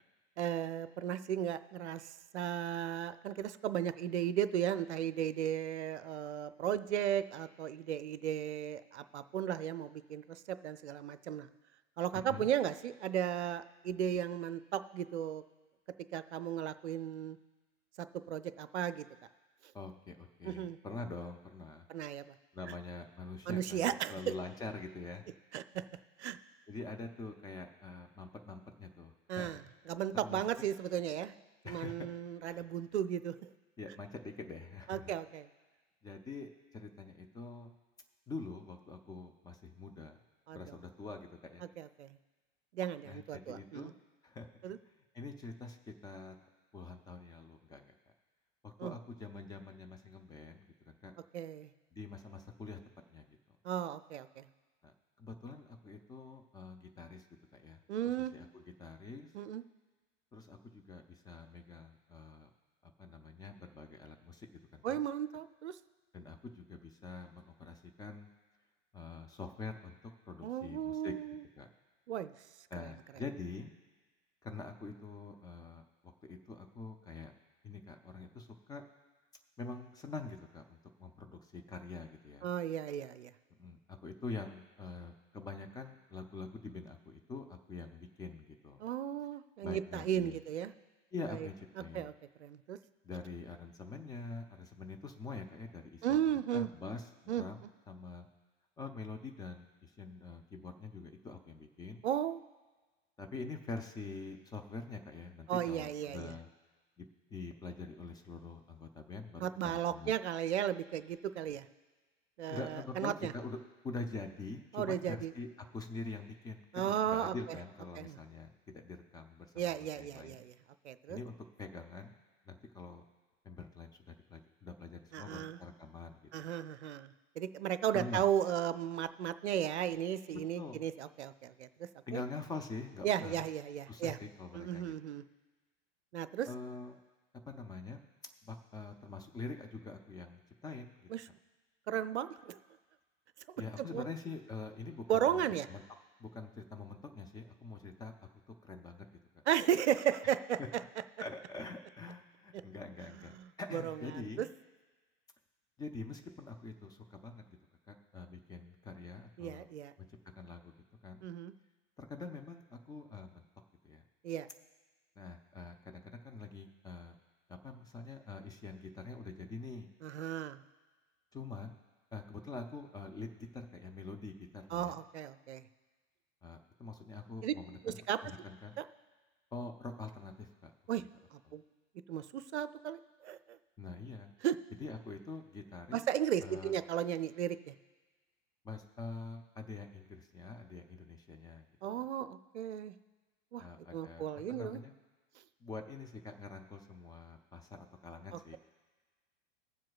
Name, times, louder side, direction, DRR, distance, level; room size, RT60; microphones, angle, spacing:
voice 1, 0.4-2.0 2.3-11.5 12.0-15.4 16.1-17.4 18.0-19.0 20.4-20.8 21.9-22.3 22.7-22.8 23.5-24.1 25.5-25.6 26.2-26.4 29.3-29.6 29.9-31.3 31.7-33.5 34.9-35.5 40.5-40.6 41.8-42.1 42.7-43.9 44.6-44.8 48.8-48.9 51.3-51.7 53.6-54.4 57.9-58.3 59.3-59.6 64.8-65.8 70.4-71.4 72.1-72.3 72.8-72.9 82.4-83.3 88.8-90.7 91.3-91.5 91.9-92.1 92.4-92.8 96.0-96.7 97.3-97.4 102.0-102.4 105.5-106.3 109.4-111.6 112.4-113.3 114.7-115.3 116.7-117.3 118.0-118.2 119.6-120.5 120.8-121.2 125.1-125.6 126.3-127.1 127.4-131.7 132.1-132.2 133.0-134.2 134.5-135.2 136.1-136.5 141.1-141.2 141.9-142.6 143.8-144.0 145.1-145.7 149.5-150.6 153.1-153.4 153.7-154.5 159.4-159.9 161.2-161.5 164.2-164.5 170.0-170.6 174.7-175.6 177.4-177.5 177.8-178.2 178.8-178.9 180.9-181.0 181.3-181.6 182.1-183.4 184.4-184.6 185.9-187.7 191.8-192.9 193.5-193.6 193.9-194.8 198.3-198.6, right 10 dB, 65° right, 14 dB, 0.5 m, -35 dB
voice 2, 12.1-12.5 19.7-21.9 22.5-25.2 26.7-29.6 30.2-30.4 31.6-32.1 32.5-32.7 33.8-35.1 36.0-37.7 38.3-40.2 40.5-41.6 43.0-43.9 44.2-44.5 45.1-45.8 46.0-46.3 46.7-47.9 48.6-51.1 51.9-52.8 53.1-53.3 54.8-57.3 57.5-57.8 58.2-59.3 60.3-62.5 63.0-64.5 64.7-65.0 66.1-68.3 68.9-70.0 70.3-71.1 71.6-71.7 72.7-73.7 74.4-77.3 77.6-78.8 79.6-82.5 83.6-88.8 89.6-90.4 91.1-92.1 93.0-96.2 96.5-98.3 98.8-102.0 103.2-106.5 107.0-109.5 109.9-110.2 112.5-113.6 113.8-120.4 121.1-122.2 122.4-123.0 123.4-126.3 127.9-128.2 130.3-130.8 132.1-133.4 133.9-134.9 136.5-137.0 137.5-138.0 138.4-141.1 143.6-145.4 145.7-145.8 146.2-148.1 148.6-149.1 150.6-150.7 151.2-154.5 155.8-157.6 157.9-159.7 160.0-160.1 160.4-160.7 161.0-161.3 162.0-163.4 163.8-164.0 165.2-167.2 167.5-169.9 171.3-171.8 172.1-175.0 176.4-178.8 179.5-180.7 183.8-184.3 184.8-186.0 186.4-186.8 188.6-191.7 192.0-192.1 193.6-194.9 195.6-198.6, left 3 dB, 10° left, 5 dB, 0.5 m, -45 dB
20.5 x 7.4 x 2.4 m, 1.3 s
figure-of-eight pair, 90°, 37 cm